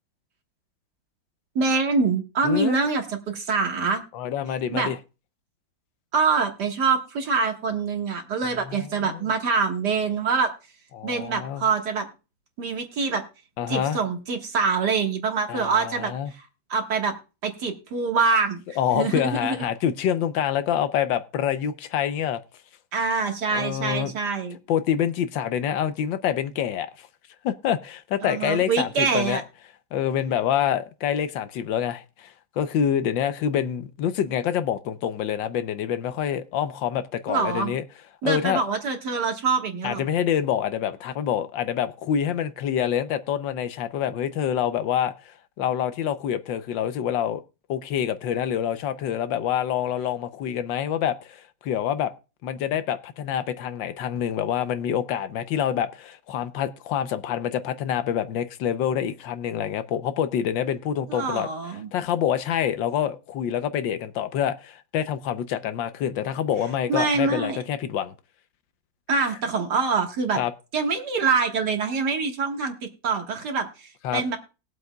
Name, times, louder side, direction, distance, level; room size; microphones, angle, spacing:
voice 1, 1.6-4.0 4.7-4.9 6.1-10.5 11.0-12.1 12.6-13.2 13.7-16.1 16.7-17.1 17.4-18.6 18.9-19.7 22.9-24.6 28.2-29.4 37.3-37.7 38.2-40.0 61.1-61.9 66.9-67.6 69.1-70.4 70.7-72.7 73.0-74.4, right 4 dB, 60° right, 2.1 m, -25 dB
voice 2, 2.4-2.8 4.1-5.0 8.4-9.2 10.9-11.6 13.6-14.0 15.5-16.3 18.8-22.4 23.5-24.1 24.7-27.1 27.4-29.4 29.9-37.8 38.2-38.6 39.8-47.4 47.7-52.1 52.4-61.5 61.9-68.1 70.4-70.5 74.0-74.2, left 9 dB, 80° left, 1.4 m, -26 dB
20.5 x 7.8 x 2.3 m
omnidirectional pair, 2.0 m